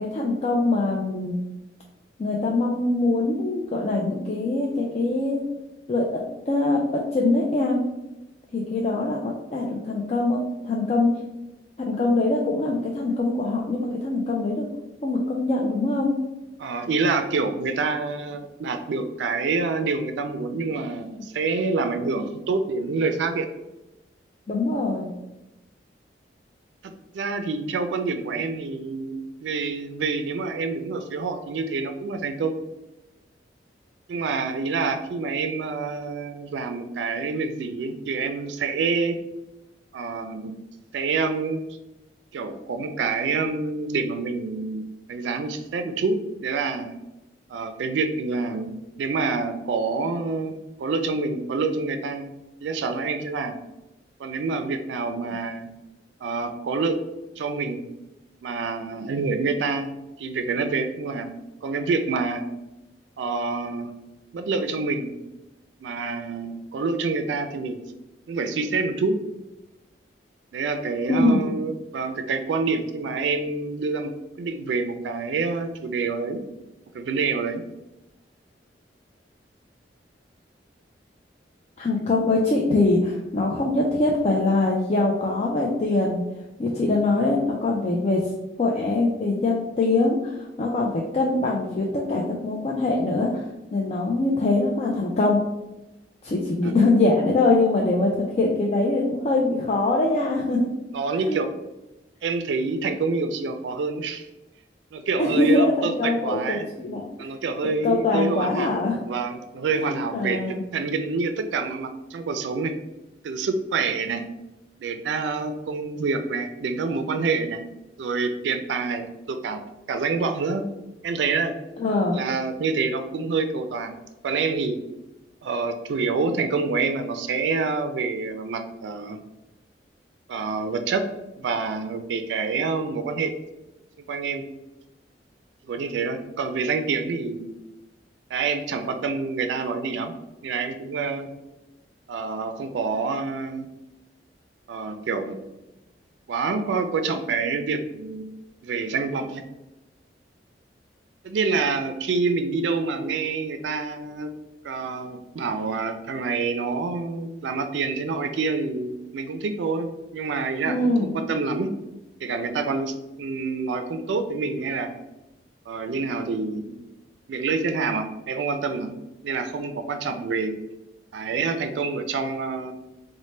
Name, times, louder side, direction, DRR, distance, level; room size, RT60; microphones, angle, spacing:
voice 1, 0.0-1.4 2.2-5.4 5.9-6.2 6.5-7.9 8.5-11.1 11.8-14.7 15.0-16.1 24.5-25.1 71.1-71.5 81.8-86.2 86.6-88.3 88.6-93.4 93.7-95.4 96.2-100.7 101.3-101.4 105.2-107.0 107.8-109.1 109.7-110.6 121.8-122.2 160.7-161.1, left 2 dB, 35° left, -2 dB, 0.4 m, -23 dB
voice 2, 16.6-23.5 26.8-32.5 34.1-39.2 39.9-40.5 40.9-41.6 42.3-44.8 45.1-46.9 47.5-50.5 50.8-52.3 52.6-53.6 54.2-55.7 56.2-57.0 57.4-57.9 58.4-59.9 60.2-61.3 61.6-62.4 63.2-63.9 64.3-65.1 65.8-67.8 68.3-69.2 70.5-74.1 74.4-76.4 76.9-77.6 96.6-96.7 100.9-101.5 102.2-104.3 104.9-106.6 107.2-110.4 110.7-112.7 113.2-114.2 114.8-117.6 118.0-119.6 119.9-120.7 121.0-121.5 122.1-124.0 124.2-124.8 125.4-129.2 130.3-131.0 131.4-133.3 134.1-134.4 135.7-137.6 138.3-140.1 140.4-141.3 142.1-143.7 144.7-145.4 146.3-148.3 148.6-149.4 151.2-154.3 154.6-161.7 162.2-164.9 165.7-166.7 167.3-168.9 169.2-170.5 171.1-172.7, right 4 dB, 85° right, 8 dB, 0.3 m, -27 dB
4.1 x 2.1 x 3.1 m, 0.96 s
head